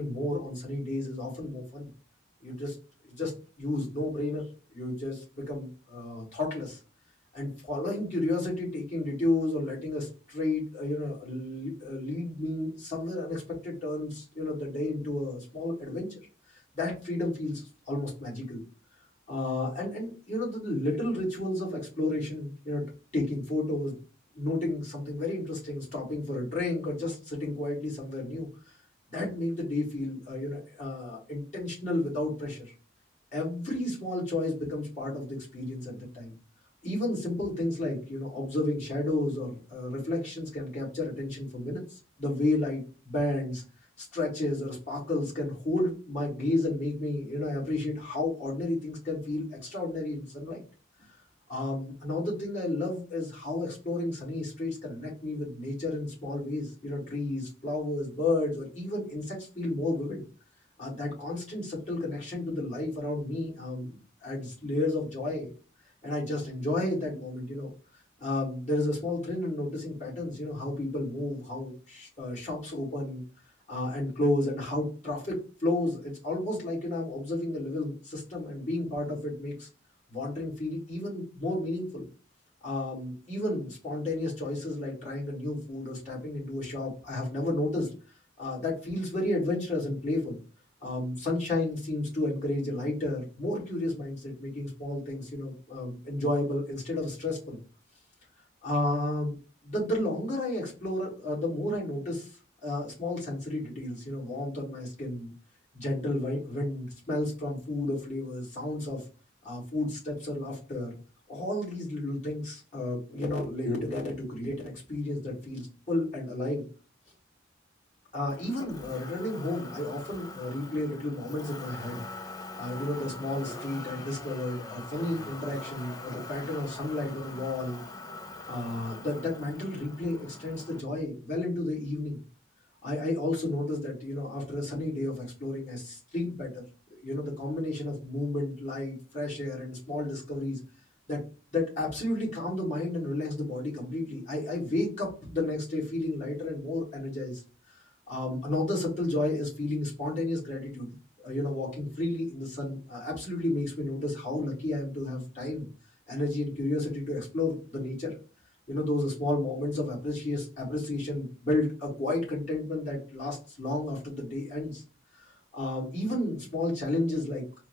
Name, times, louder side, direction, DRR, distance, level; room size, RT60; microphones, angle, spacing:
voice 1, 0.0-1.9 2.4-2.8 3.0-4.4 4.7-6.8 7.3-16.2 16.5-18.6 19.3-22.8 23.1-24.0 24.3-28.8 29.1-32.7 33.3-36.3 36.8-43.6 44.0-50.6 51.0-51.1 51.5-60.2 60.8-65.5 66.0-67.7 68.2-73.2 73.7-79.7 80.1-82.0 82.6-87.9 88.4-90.4 90.8-97.6 98.6-99.4 99.6-105.3 105.7-109.0 109.4-111.0 111.3-116.7 118.1-122.0 122.6-127.8 128.5-132.2 132.8-136.6 137.0-140.6 141.1-141.2 141.5-147.4 147.7-155.7 156.1-158.1 158.7-164.8 165.2-167.4, left 2 dB, 40° left, -6 dB, 2.1 m, -32 dB
Motor vehicle (road), 118.3-130.8, left 2 dB, 20° left, 0.3 m, -43 dB
4.5 x 2.2 x 4.5 m, 0.36 s
head